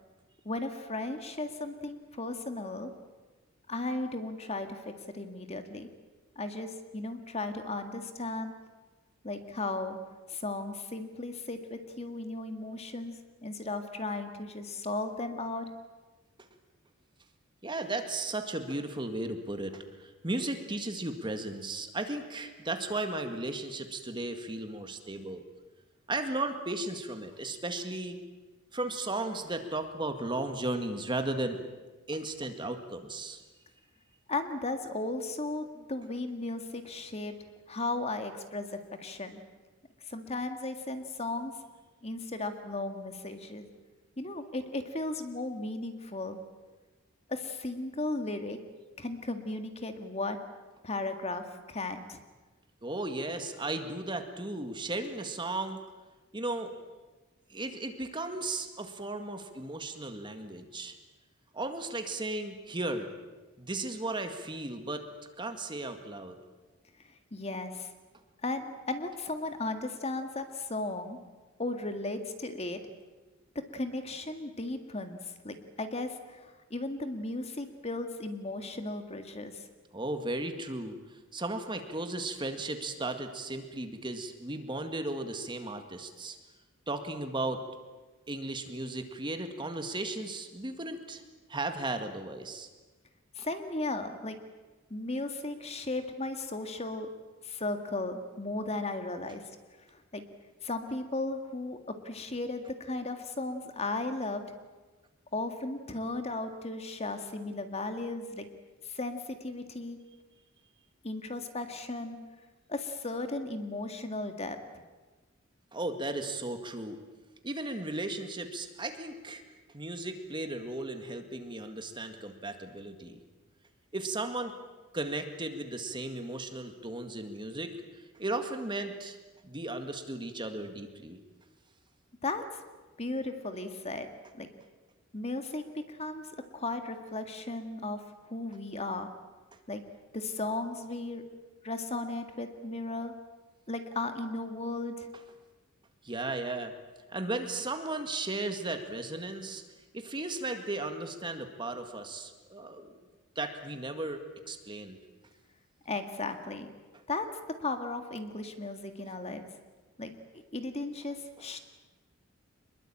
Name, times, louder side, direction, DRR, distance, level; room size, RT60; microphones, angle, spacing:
voice 1, 0.5-2.9 3.7-5.9 6.4-8.5 9.2-10.0 10.3-15.7 34.3-37.4 37.7-39.4 40.1-41.5 42.0-43.7 44.2-46.4 47.3-48.6 49.0-50.4 50.8-52.2 67.0-67.9 68.4-71.2 71.6-72.8 73.7-79.7 93.4-94.4 94.9-97.1 97.4-99.4 99.9-100.2 100.6-104.5 105.3-108.5 108.8-110.0 111.0-112.2 112.7-114.8 132.2-132.6 133.0-134.1 134.3-134.5 135.1-136.2 136.5-139.1 139.7-139.8 140.1-141.2 141.6-143.1 143.7-145.1 155.9-156.7 157.1-157.3 157.6-159.6 160.0-161.6, left 2 dB, 30° left, 7 dB, 1.9 m, -36 dB
voice 2, 17.6-25.4 26.1-28.2 28.7-31.6 32.1-33.4 52.8-55.8 56.3-56.7 57.5-60.9 61.5-63.1 63.6-65.1 65.4-66.4 79.9-86.4 86.9-87.6 88.3-91.2 91.5-92.7 93.4-93.5 115.7-117.0 117.4-119.4 119.7-123.2 123.9-124.5 124.9-129.2 129.4-131.2 146.0-146.7 147.1-149.6 149.9-152.9 153.4-155.0, right 2 dB, 25° right, 7 dB, 1.9 m, -35 dB
25.0 x 21.5 x 8.8 m, 1.2 s
head